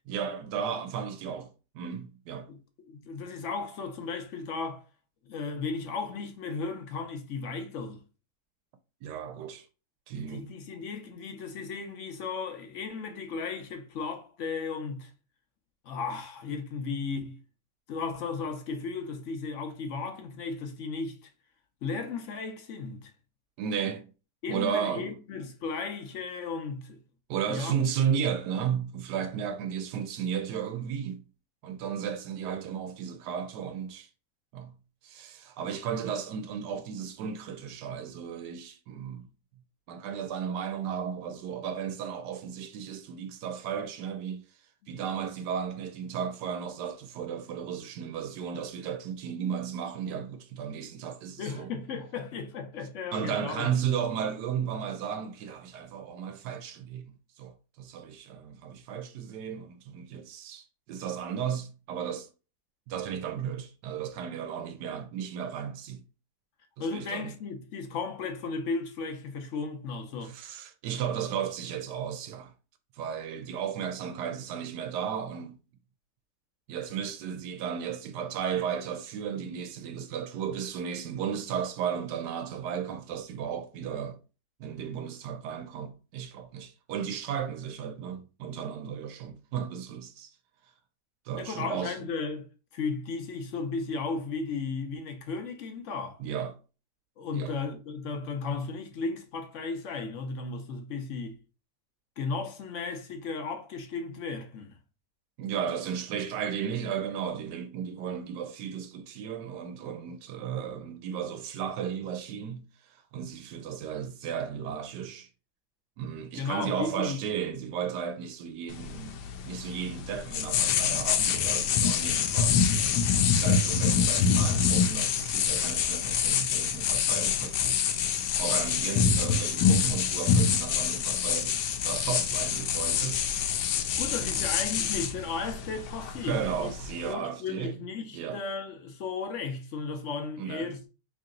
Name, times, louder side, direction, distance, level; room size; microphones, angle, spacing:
voice 1, 0.1-1.5 1.7-2.5 9.0-9.7 10.1-10.5 23.6-24.0 24.5-25.1 27.3-31.3 31.6-34.1 34.5-34.7 35.0-39.3 39.9-44.4 44.9-51.7 53.1-62.3 62.9-66.0 66.8-67.3 70.2-72.5 73.0-75.6 76.7-84.2 84.6-90.3 91.3-92.1 96.2-96.6 97.3-97.5 105.4-115.3 116.0-122.7 123.3-127.9 128.4-133.3 134.2-134.5 136.2-137.8 138.1-138.4 140.4-140.7, right 8 dB, 85° right, 1.2 m, -34 dB
voice 2, 2.9-4.8 5.2-8.0 10.3-15.1 15.8-17.4 17.9-21.3 21.8-23.1 24.4-27.0 27.5-27.7 51.4-53.7 66.8-70.3 91.3-92.5 92.7-96.2 97.2-101.4 102.2-104.7 116.4-117.2 134.0-136.7 137.0-140.9, left 4 dB, 60° left, 0.8 m, -35 dB
scratching dry, 118.7-137.1, left 7 dB, 85° left, 1.2 m, -26 dB
3.1 x 2.8 x 3.7 m
omnidirectional pair, 1.7 m